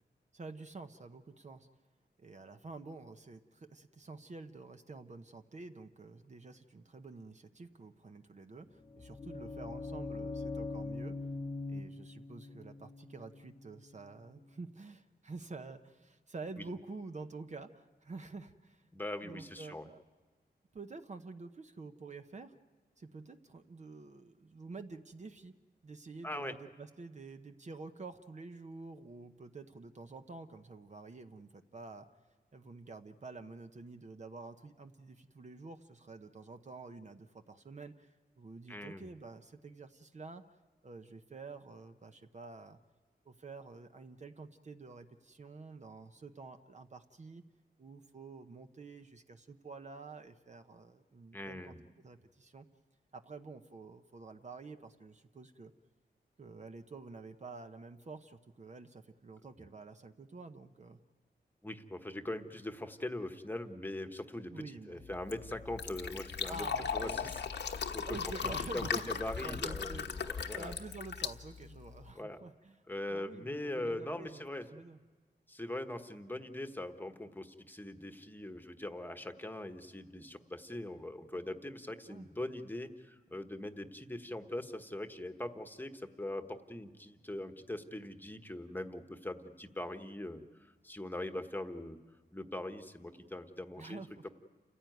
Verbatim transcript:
Ça a du sens, ça a beaucoup de sens et à la fin, bon, c'est très c'est essentiel de rester en bonne santé donc heu, déjà, c'est une très bonne initiative que vous prenez tous les deux et surtout de le faire ensemble, heu, c'est encore mieux et je suppose que la partie gratuite, heu, ça ça ça aide Oui. beaucoup dans ton cas. Bah, oui, oui, Donc c'est sûr, heu, ouais. peut-être un truc de plus que vous pourriez faire, c'est peut-être de vous mettre des petits défis, d'essayer Ah de ouais. dépasser des des petits records tous les jours ou peut-être de temps en temps, comme ça vous variez, vous ne faites pas vous ne gardez pas la monotonie de d'avoir un truc un petit défi tous les jours, ce serait de temps en temps, une à deux fois par semaine. Vous vous dites: «OK, Mmh. bah, cet exercice-là, heu, je vais faire, heu, bah, je sais pas, faut faire, heu, une telle quantité de répétitions dans ce temps imparti, où il faut monter jusqu'à ce poids-là et faire, heu, une telle quantité Mmh. de répétitions». Après bon, faut faudra le varier parce que je suppose que qu'elle et toi, vous n'avez pas la même force, surtout qu'elle, ça fait plus longtemps qu'elle va à la salle que toi donc heu Oui, bon, enfin, j'ai quand même plus de force qu'elle au final, mais surtout elle est Oui, petite. Elle mais fait un mètre cinquante, heu, moi je fais un mètre quatre-vingt-six donc heu, pour tout de suite un peu de gabarit, ça va plus heu, ça va voilà. plus dans l'autre sens. OK, je vois. Voilà, Ah heu, oui, mais vous vous heu, non, mais variez, c'est heu, vrai tous les deux. c'est vrai, non, c'est une bonne idée ça. Par exemple, on peut se fixer des défis, heu, je veux dire, à chacun et essayer de les surpasser. On va on peut adapter, mais c'est vrai que c'est une Ouais. bonne idée, heu, de mettre des petits défis en place. Ça, c'est vrai que j'y avais pas pensé, que ça peut apporter une petite, heu, un petit aspect ludique, heu, même on peut faire des petits paris, heu, si on arrive à faire le le pari, c'est moi qui t'invite à manger, des trucs comme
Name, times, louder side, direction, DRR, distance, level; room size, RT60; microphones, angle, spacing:
voice 1, 0.3-1.7 2.2-11.1 11.7-18.9 19.2-20.0 20.7-22.5 23.0-25.5 25.8-32.1 32.5-40.4 40.8-42.8 43.2-47.4 47.8-51.8 52.0-52.7 53.1-55.7 56.4-61.0 64.5-65.0 66.5-67.3 68.1-70.2 70.5-72.8 73.1-74.4 74.7-75.0 82.1-82.3 93.8-94.3, right 3 dB, 40° right, 7 dB, 0.9 m, -49 dB
sound 1, 8.7-14.5, left 3 dB, 25° left, 1.0 m, -42 dB
voice 2, 18.9-19.9 26.2-26.5 38.7-39.1 51.3-51.8 61.6-66.7 66.9-68.3 68.7-70.7 72.1-72.4 72.9-74.7 75.5-92.0 92.3-94.3, left 1 dB, 10° left, 7 dB, 1.2 m, -41 dB
Fill (with liquid), 65.0-72.1, left 6 dB, 85° left, 1.3 m, -38 dB
29.0 x 15.5 x 9.3 m, 1.4 s
wide cardioid pair, 105°, 18 cm